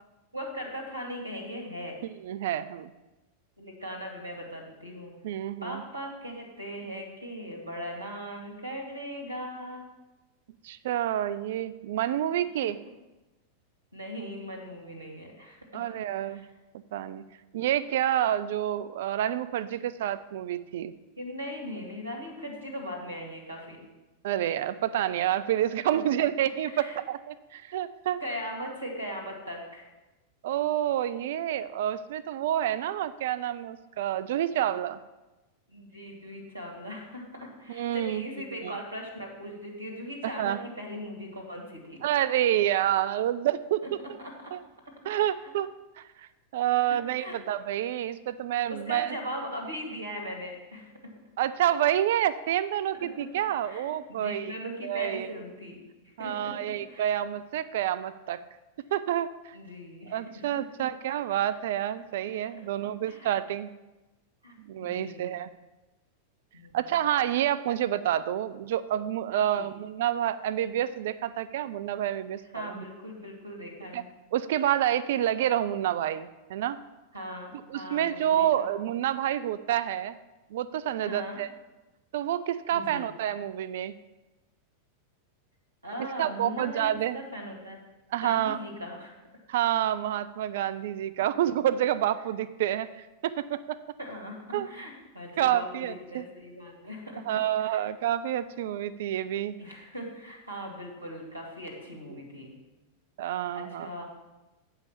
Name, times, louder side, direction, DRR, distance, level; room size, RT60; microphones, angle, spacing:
voice 1, 0.3-2.0 3.6-5.1 5.6-9.9 13.9-15.8 16.3-16.5 21.2-23.8 25.9-26.0 26.7-27.0 28.2-29.9 35.7-42.0 43.8-43.9 44.2-44.5 44.9-45.0 47.1-47.3 48.7-51.1 53.6-56.6 56.9-57.1 59.5-60.5 62.3-62.7 63.0-63.3 64.4-64.6 64.8-65.3 66.5-66.7 69.5-69.7 72.5-74.0 77.1-78.7 81.0-81.4 82.7-83.1 85.8-86.9 87.1-87.8 88.1-89.2 94.0-97.8 99.6-102.5 103.5-104.0, equal, 80° right, 0 dB, 2.2 m, -39 dB
voice 2, 2.0-2.9 5.2-5.8 10.6-12.8 15.7-16.5 16.9-17.2 17.5-20.9 24.2-28.2 30.4-35.0 37.7-38.3 38.6-38.7 40.2-40.6 42.0-43.8 44.5-44.6 45.0-45.7 46.0-49.2 51.4-54.5 54.8-55.3 56.2-58.4 58.9-59.5 60.1-63.7 64.7-65.5 66.7-72.8 73.9-74.0 74.3-76.8 77.7-80.2 80.5-81.5 82.1-83.9 86.2-87.2 88.1-88.6 89.5-93.8 94.5-94.7 95.4-96.3 97.3-99.6 103.2-103.9, right 11 dB, 55° right, 14 dB, 0.4 m, -28 dB
8.0 x 5.6 x 7.0 m, 1.1 s
figure-of-eight pair, 90°, 0 cm